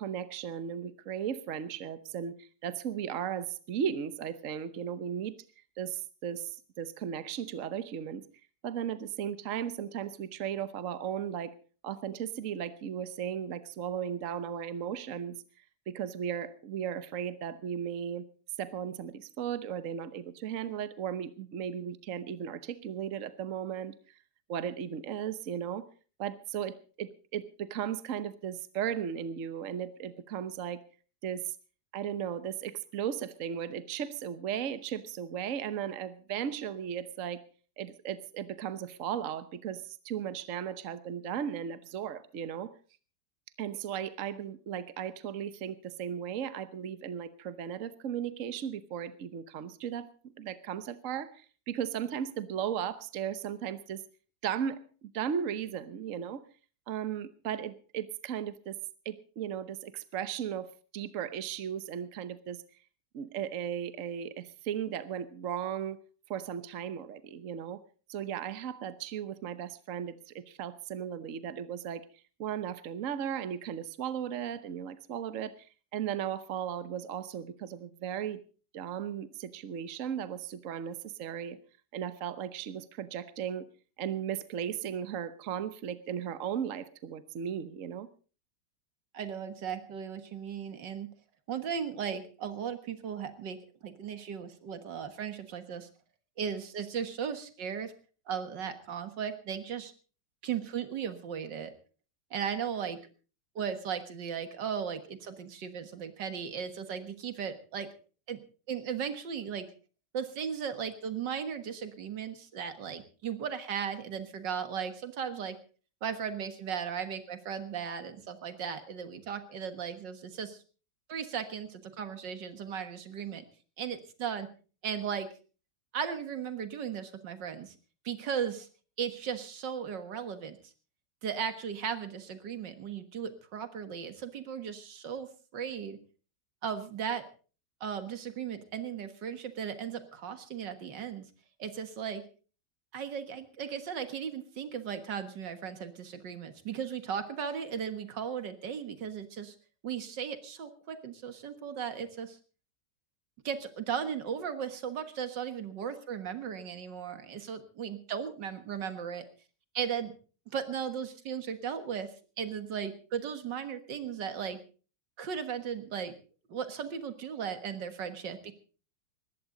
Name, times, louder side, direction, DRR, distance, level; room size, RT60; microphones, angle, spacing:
voice 1, 0.0-5.4 5.8-8.2 8.6-11.5 11.8-15.4 15.9-18.2 18.6-23.9 24.5-25.9 26.2-30.8 31.2-31.5 31.9-37.4 37.8-42.7 43.6-50.1 50.4-54.0 54.4-56.4 56.9-58.8 59.0-62.6 63.1-66.0 66.3-67.8 68.1-72.0 72.4-75.7 75.9-78.4 78.7-81.6 81.9-83.7 84.0-88.1, right 9 dB, 55° right, 13 dB, 1.2 m, -36 dB
voice 2, 89.1-91.1 91.5-93.6 93.8-95.9 96.4-97.9 98.3-99.9 100.4-101.7 102.3-103.0 103.6-107.9 108.3-108.4 108.7-109.7 110.1-115.6 116.0-120.6 121.1-123.4 123.8-124.5 124.8-125.3 125.9-127.7 128.0-128.7 129.0-130.7 131.2-135.3 135.5-136.0 136.6-137.2 137.8-141.3 141.6-142.2 142.9-149.5 149.8-152.4 153.4-159.3 159.7-160.1 160.5-162.1 162.4-164.6 165.2-166.2 166.5-168.5, right 7 dB, 85° right, 9 dB, 2.2 m, -36 dB
20.0 x 14.5 x 3.8 m, 0.37 s
omnidirectional pair, 1.9 m